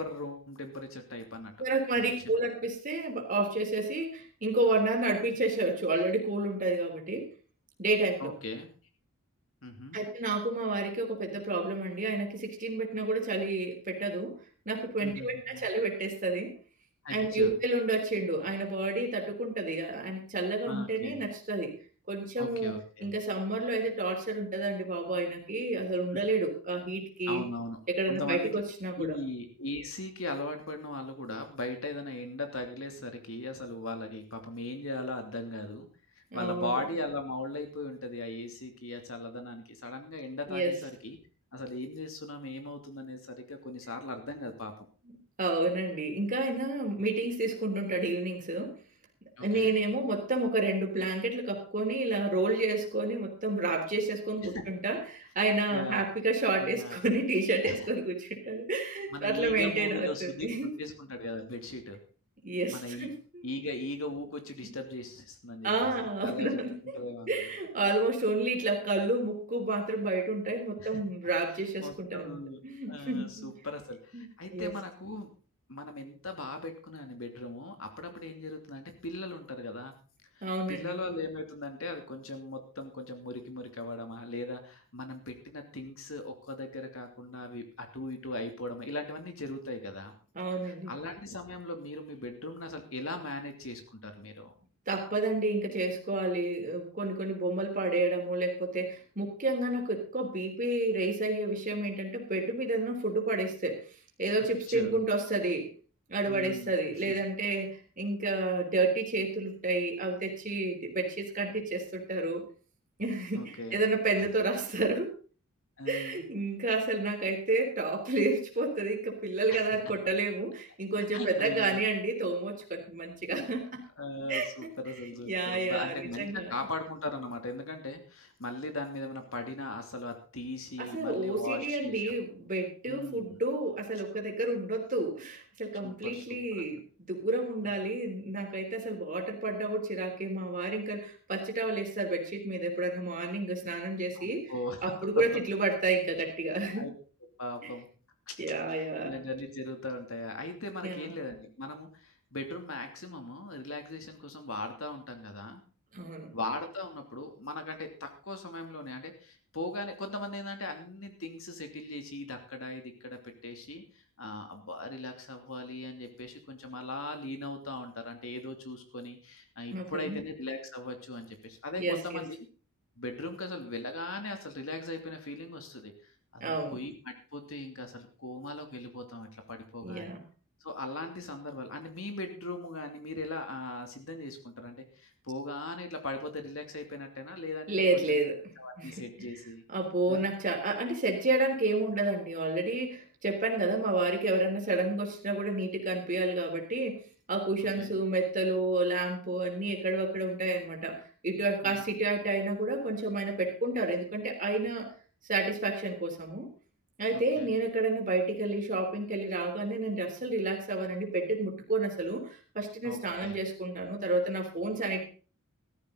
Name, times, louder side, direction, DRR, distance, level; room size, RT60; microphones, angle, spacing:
voice 1, 0.0-1.5 2.0-2.3 8.2-8.7 9.6-10.0 15.0-15.7 17.0-17.5 20.7-21.2 22.4-23.1 26.1-26.2 27.3-27.8 28.1-28.6 29.0-35.9 36.2-41.2 41.5-44.7 49.4-49.8 54.5-54.6 55.7-56.1 56.6-57.0 57.6-57.9 59.1-62.0 62.7-63.2 63.4-67.5 70.8-71.0 71.8-72.6 72.9-75.3 75.7-79.9 80.4-90.1 90.6-94.5 104.4-105.0 106.3-106.7 113.4-113.8 114.1-114.3 115.8-116.3 119.5-119.6 121.1-121.8 124.0-132.1 132.9-133.4 135.8-136.6 144.1-144.9 146.7-146.9 147.4-147.9 148.3-148.4 148.7-155.6 156.3-163.8 164.2-172.4 173.0-180.1 180.6-188.2 188.6-189.6 190.1-190.2 197.8-197.9 201.6-201.8 207.1-207.5 212.8-213.4, left 2 dB, 70° left, 6 dB, 2.9 m, -39 dB
voice 2, 1.6-7.3 7.8-8.3 9.9-14.4 14.7-16.5 17.1-21.7 22.1-27.4 27.9-29.2 36.3-36.8 40.5-40.8 45.1-48.7 49.4-60.7 62.4-63.5 64.6-64.7 65.6-66.7 67.3-73.6 74.1-74.2 74.5-74.7 80.4-81.0 90.4-90.9 94.9-103.9 104.2-105.7 106.1-112.4 113.0-115.1 115.9-123.8 124.3-124.5 125.3-126.5 130.8-144.5 144.8-146.8 147.6-147.7 148.4-149.1 150.8-151.1 155.9-156.3 169.7-170.2 171.8-172.2 176.4-176.8 179.8-180.2 187.7-188.4 188.8-188.9 189.7-197.0 197.3-204.9 205.3-206.5 207.0-215.0, right 2 dB, 40° right, 2 dB, 3.6 m, -30 dB
14.5 x 13.5 x 4.0 m, 0.37 s
head